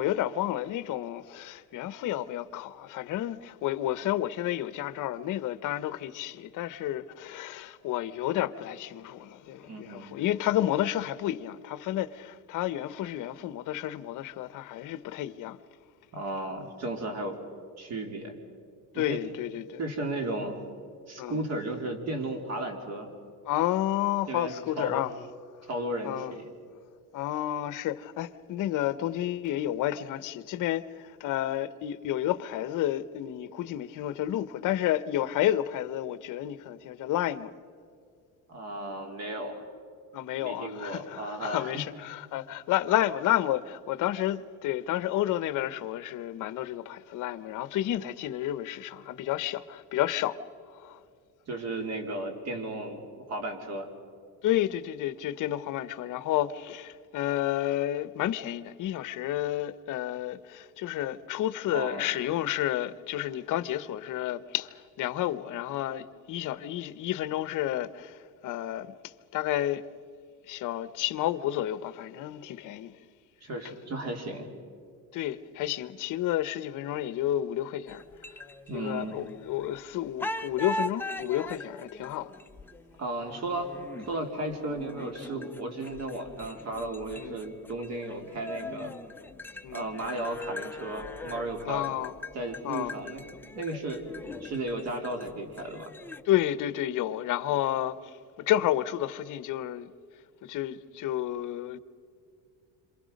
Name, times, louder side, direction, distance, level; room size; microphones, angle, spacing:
voice 1, 0.0-15.6 18.9-19.8 21.2-21.4 23.5-25.1 26.0-26.3 27.1-37.5 40.1-50.4 50.7-51.0 54.4-69.8 70.5-72.9 75.1-78.4 78.7-82.3 87.2-87.4 89.6-89.9 91.6-92.1 92.6-93.0 96.2-99.9 100.4-101.8, left 13 dB, 60° left, 0.9 m, -31 dB
voice 2, 9.6-10.2 16.1-17.4 17.8-18.4 18.9-19.2 19.8-20.6 21.1-23.1 24.3-25.0 25.7-26.5 38.5-39.6 40.4-41.8 51.5-53.9 61.7-62.1 73.4-74.5 78.7-79.2 83.0-83.7 84.1-88.9 89.7-91.9 92.3-93.2 93.5-94.1 94.4-95.9, right 1 dB, 45° right, 3.3 m, -34 dB
sound 1, 77.9-79.8 80.2-96.2, left 1 dB, 5° left, 0.5 m, -41 dB
27.5 x 27.0 x 5.2 m
cardioid pair, 150°, 35 cm